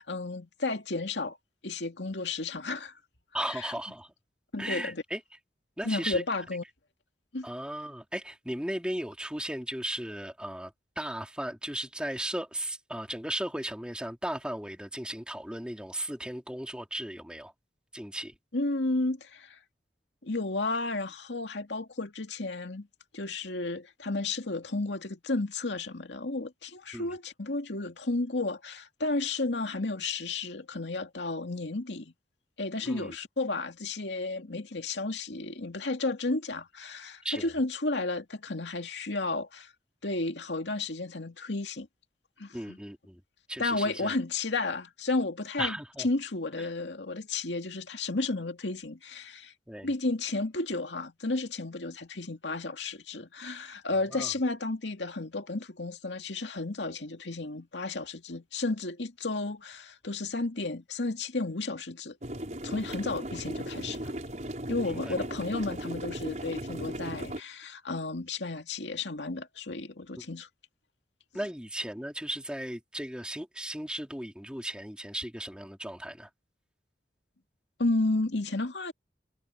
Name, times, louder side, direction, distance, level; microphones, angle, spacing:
voice 1, 0.0-1.4 1.6-2.9 3.6-3.7 4.5-5.0 5.8-6.6 7.3-7.5 18.5-19.6 20.2-22.9 23.1-32.1 32.6-39.7 40.0-41.9 42.4-42.8 43.6-49.5 49.8-62.2 62.6-64.1 64.7-70.5 77.8-78.9, left 2 dB, 90° left, 2.3 m, -32 dB
voice 2, 3.3-4.1 4.6-5.2 5.8-6.2 7.4-17.5 17.9-18.4 26.9-27.1 32.8-33.2 37.2-37.5 42.5-43.2 43.5-44.1 45.6-46.1 46.5-46.7 49.7-49.9 54.1-54.3 64.8-65.2 71.3-76.3, right 1 dB, 5° right, 3.3 m, -36 dB
sound 1, 62.2-67.4, right 1 dB, 45° right, 5.8 m, -37 dB
head